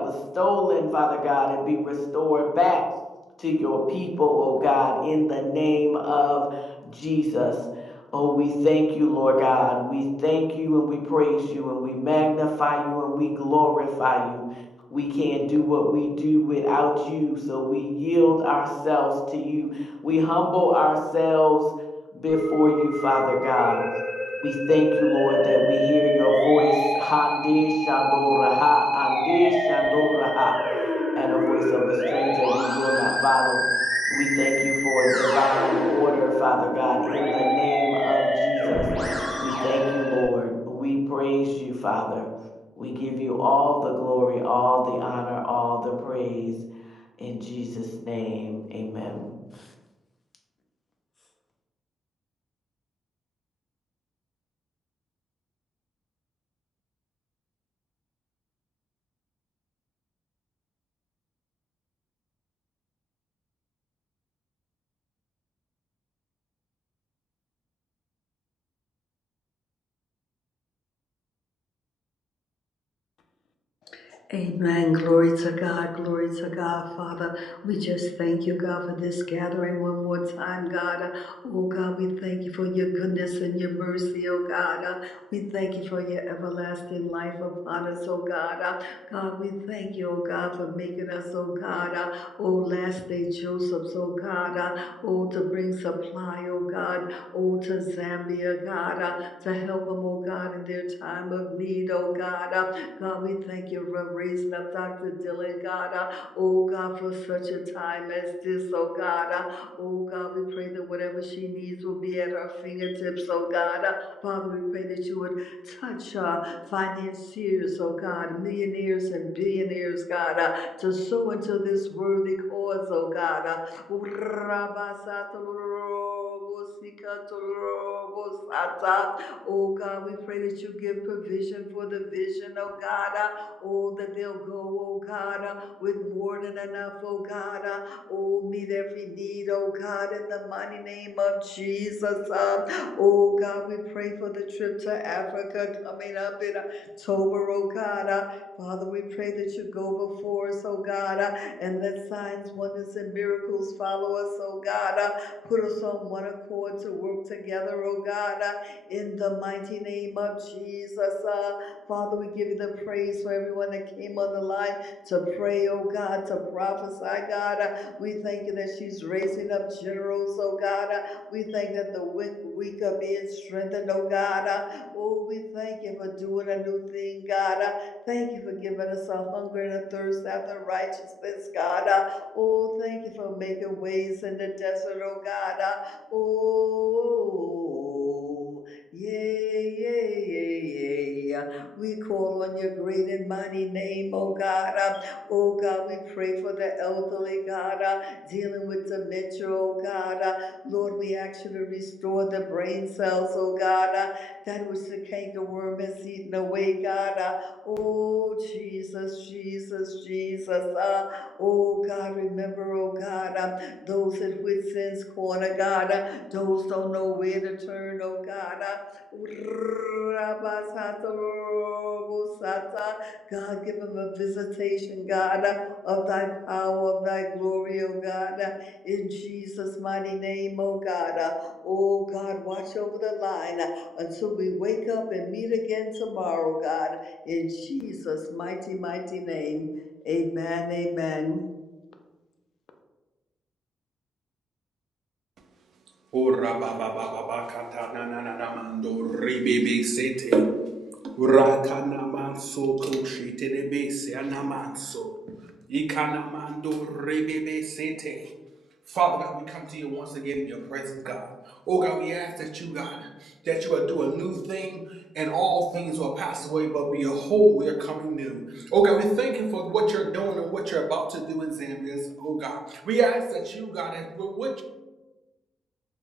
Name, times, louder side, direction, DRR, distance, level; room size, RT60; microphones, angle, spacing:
voice 1, 0.0-2.8 3.4-7.6 8.1-14.6 14.9-21.6 22.1-23.8 24.4-33.6 34.1-38.9 39.2-42.3 42.8-46.5 47.2-49.3, left 2 dB, 40° left, 2 dB, 0.5 m, -23 dB
Musical instrument, 22.3-40.3, equal, 25° left, 1.0 m, -25 dB
voice 2, 73.9-218.8 219.1-239.7 240.0-241.5, left 4 dB, 85° left, 5 dB, 0.3 m, -29 dB
voice 3, 246.1-250.5 251.0-255.1 255.7-258.3 258.9-274.6, right 3 dB, 75° right, 5 dB, 0.4 m, -26 dB
2.8 x 2.2 x 3.1 m, 1.1 s
cardioid pair, 115°, 0 cm